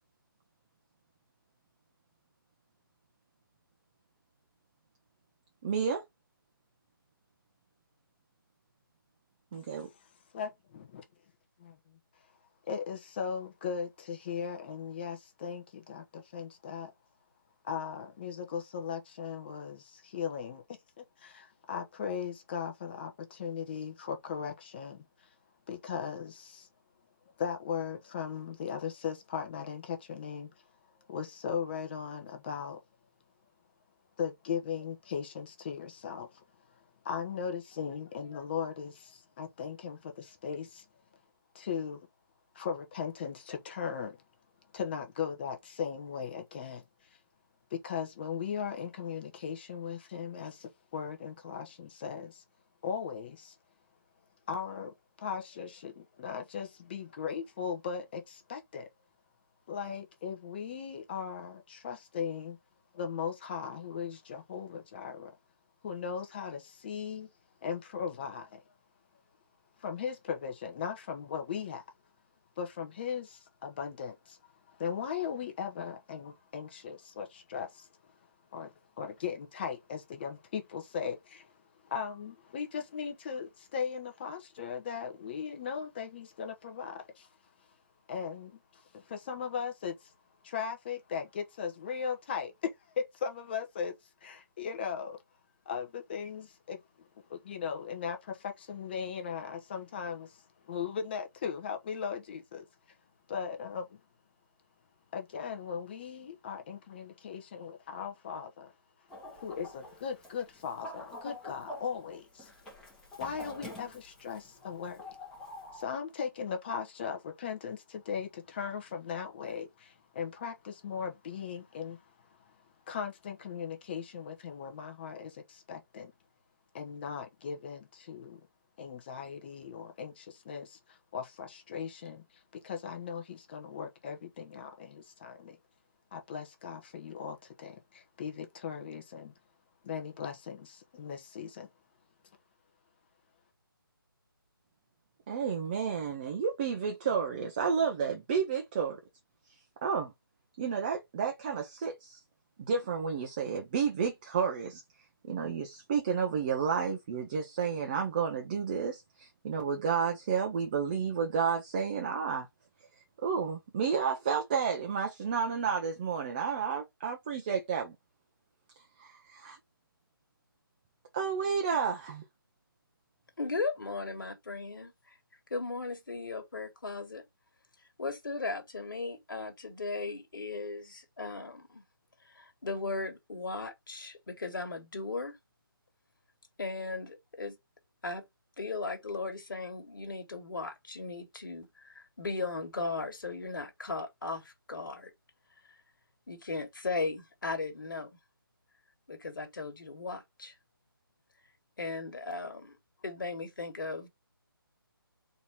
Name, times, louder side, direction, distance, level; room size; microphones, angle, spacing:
voice 1, 5.6-6.0 9.5-9.9 145.3-149.0 149.8-150.1 150.6-152.2 152.6-154.8 155.2-162.5 163.2-167.9 169.0-169.6 171.1-172.2, right 6 dB, 25° right, 0.6 m, -31 dB
voice 2, 10.3-11.0 11.6-12.0 12.7-16.9 17.6-20.6 21.0-25.3 25.7-26.7 27.4-30.5 31.1-32.8 34.2-36.4 37.0-40.9 41.5-42.1 42.5-44.2 44.7-46.8 47.7-52.4 52.8-53.6 54.5-58.9 59.7-62.6 62.9-65.4 65.8-67.3 67.6-68.6 69.8-71.8 72.6-74.4 74.7-78.1 78.5-87.3 88.1-90.1 90.4-93.9 94.2-95.2 95.7-96.8 97.3-102.6 103.3-104.0 105.1-108.7 109.3-112.5 113.2-115.2 115.7-122.0 122.4-122.5 122.9-126.1 126.7-128.4 128.8-135.6 136.1-139.3 139.8-141.7, left 7 dB, 25° left, 0.9 m, -38 dB
Chicken rooster, 109.1-115.8, left 1 dB, 5° left, 1.1 m, -47 dB
voice 3, 173.4-174.9 175.5-177.2 178.0-181.8 182.3-185.4 186.6-187.6 188.0-188.2 188.6-195.1 195.7-195.8 196.3-198.1 199.1-200.5 201.8-202.8 203.0-204.1, left 3 dB, 60° left, 1.6 m, -37 dB
4.1 x 2.9 x 4.0 m
figure-of-eight pair, 150°, 12 cm